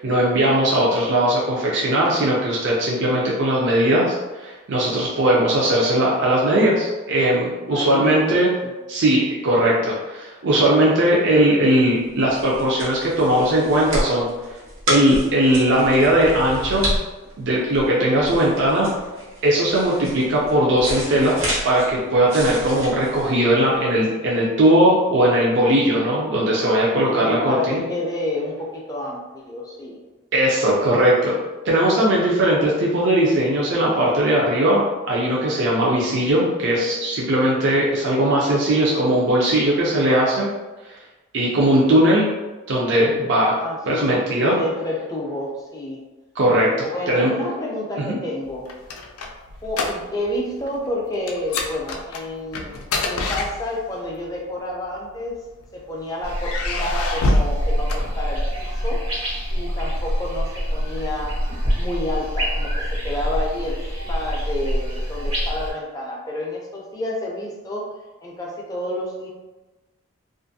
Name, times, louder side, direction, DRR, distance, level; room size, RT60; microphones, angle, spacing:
voice 1, 0.0-8.5 8.9-14.3 14.9-16.9 17.4-18.9 19.4-21.4 21.6-27.8 30.3-31.3 31.6-40.5 41.3-42.3 42.7-43.6 43.9-44.6 46.4-47.3 48.0-48.2, right 1 dB, 55° right, -5 dB, 0.5 m, -19 dB
voice 2, 7.7-8.7 27.0-30.0 43.6-44.1 44.4-46.0 46.8-48.7 49.6-55.4 55.7-59.1 59.5-61.4 61.7-69.3, left 1 dB, 15° left, -2 dB, 0.4 m, -29 dB
sound 1, 12.0-23.9, equal, 75° right, 1.0 m, -30 dB
sound 2, 48.5-50.4 50.6-50.9 51.3-54.1 54.9-55.8 56.4-58.7, left 2 dB, 80° left, 0.4 m, -26 dB
sound 3, 56.2-65.7, equal, 90° right, 1.2 m, -25 dB
2.5 x 2.5 x 2.6 m, 1.1 s
head